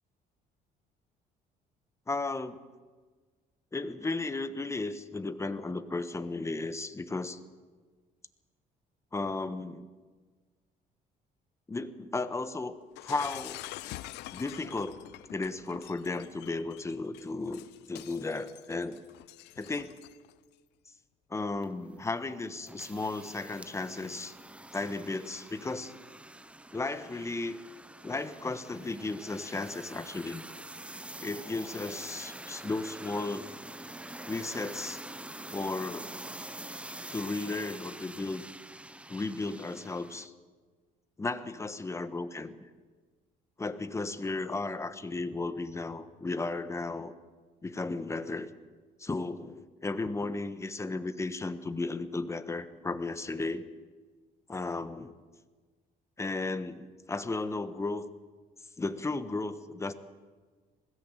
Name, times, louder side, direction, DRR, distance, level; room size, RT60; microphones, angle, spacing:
voice 1, 2.1-2.6 3.7-7.4 9.1-9.9 11.7-12.8 13.0-13.6 14.3-15.0 15.3-19.0 19.5-19.9 21.3-24.4 24.7-25.9 26.7-27.6 28.0-30.5 31.2-33.4 34.3-35.0 35.5-36.1 37.1-38.5 39.1-40.3 41.2-42.5 43.6-47.1 47.6-48.5 49.0-53.6 54.5-55.1 56.2-58.1 58.8-59.9, left 3 dB, 15° left, 11 dB, 1.3 m, -34 dB
Shatter, 13.0-20.3, left 17 dB, 85° left, 0.7 m, -46 dB
sound 1, 21.6-40.3, right 1 dB, 5° right, 0.8 m, -46 dB
21.0 x 16.0 x 9.0 m, 1.4 s
cardioid pair, 110°, 17 cm